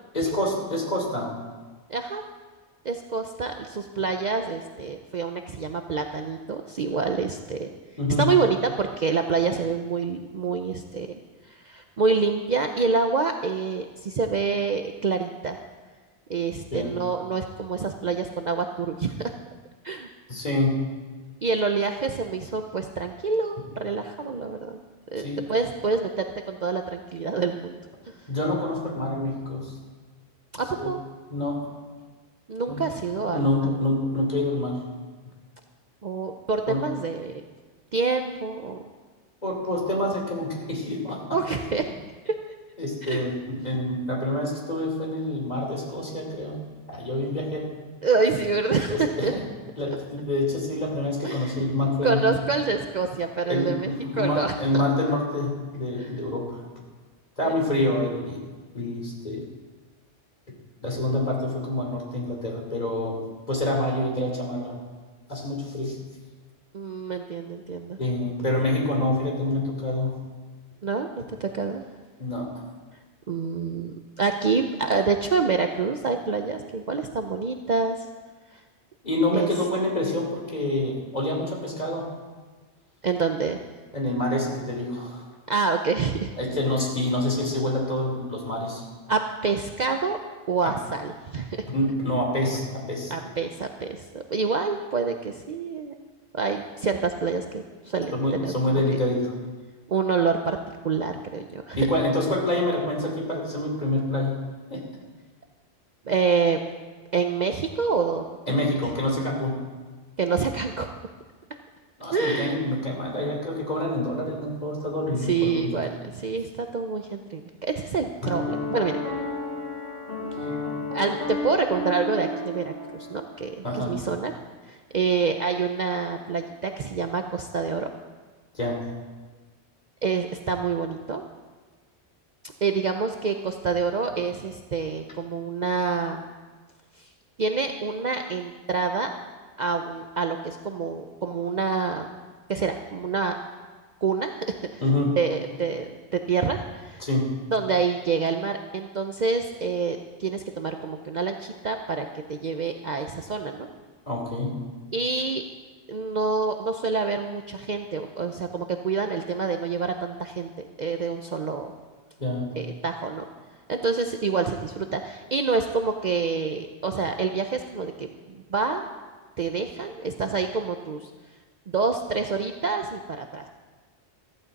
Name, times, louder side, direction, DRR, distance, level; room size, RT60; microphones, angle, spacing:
voice 1, 0.1-1.3 8.0-8.3 16.7-17.0 20.3-20.8 25.2-25.4 28.3-29.7 30.8-30.9 31.3-31.7 32.7-32.8 33.1-34.8 36.7-36.8 39.4-41.2 41.5-41.6 42.8-46.6 46.9-47.7 48.9-49.5 49.8-52.3 53.5-56.6 57.4-58.4 58.7-59.5 60.8-63.2 63.5-64.8 65.3-66.0 68.0-70.2 72.2-72.5 79.0-82.1 83.9-85.3 86.4-88.9 90.6-90.8 91.7-93.1 98.1-99.3 101.7-104.4 104.7-104.8 108.5-109.6 112.0-115.8 118.2-118.3 123.6-124.0 128.5-128.9 144.8-145.2 147.0-147.3 154.1-154.6 162.2-162.5, left 1 dB, 40° left, -1 dB, 3.1 m, -27 dB
voice 2, 1.9-2.2 2.8-7.7 8.2-11.1 11.5-15.6 16.3-19.3 19.8-20.1 21.4-24.8 25.1-27.8 28.1-28.2 30.5-31.0 32.5-33.8 36.0-37.4 37.9-38.8 41.3-41.9 42.3-42.4 43.0-43.2 48.0-49.3 51.2-51.6 52.0-53.9 54.2-54.5 56.0-56.2 57.4-57.5 66.7-68.0 70.8-71.8 73.3-78.1 79.3-79.5 83.0-83.6 85.5-86.3 89.1-90.2 90.5-91.7 93.1-95.9 96.3-98.8 99.9-100.6 100.8-101.9 106.1-106.6 107.1-108.7 110.2-110.9 112.1-112.6 115.2-119.0 120.4-120.6 120.9-124.3 124.7-127.9 130.0-131.2 132.6-136.2 137.0-137.1 137.4-139.1 139.6-142.1 142.5-143.3 144.0-144.8 145.2-147.0 147.5-153.7 154.9-155.4 155.9-161.7 162.6-163.2 163.7-168.8 169.4-171.1 171.7-173.5, right 5 dB, 45° right, 5 dB, 0.7 m, -27 dB
Piano, 118.2-123.5, left 2 dB, 65° right, 5.1 m, -32 dB
14.5 x 14.0 x 4.1 m, 1.4 s
omnidirectional pair, 1.1 m